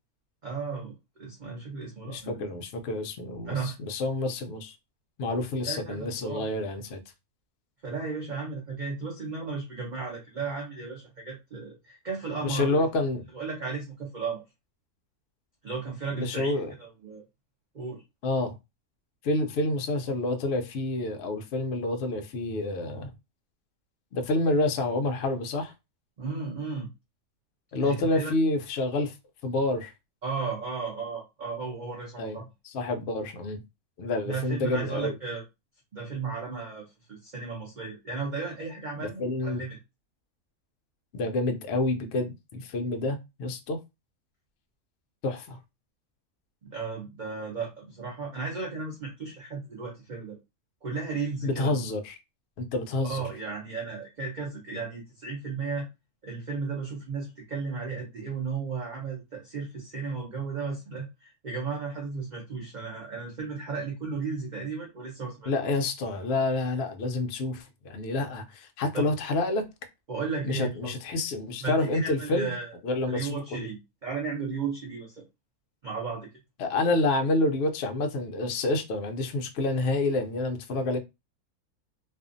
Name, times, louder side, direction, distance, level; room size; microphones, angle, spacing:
voice 1, 0.4-0.9 1.2-2.5 3.4-3.8 5.6-6.5 7.8-12.8 13.3-14.4 15.6-17.2 17.7-18.0 26.2-26.9 27.8-28.3 30.2-32.4 34.2-35.4 35.9-39.8 46.6-50.4 50.8-51.8 53.0-55.9 56.2-65.5 68.9-69.1 70.1-70.9 71.6-72.7 73.1-75.2 75.8-76.3, right 4 dB, 50° right, 0.6 m, -34 dB
voice 2, 2.1-4.8 5.2-7.0 12.4-13.2 16.1-16.7 18.2-18.5 19.2-23.1 24.1-25.7 27.7-29.1 29.4-29.9 32.2-33.6 34.0-35.1 39.0-39.6 41.1-43.8 45.2-45.6 51.4-52.1 52.6-53.2 65.5-69.7 70.4-72.5 72.8-73.7 76.6-81.0, left 2 dB, 75° left, 0.6 m, -28 dB
2.5 x 2.4 x 2.5 m
omnidirectional pair, 1.6 m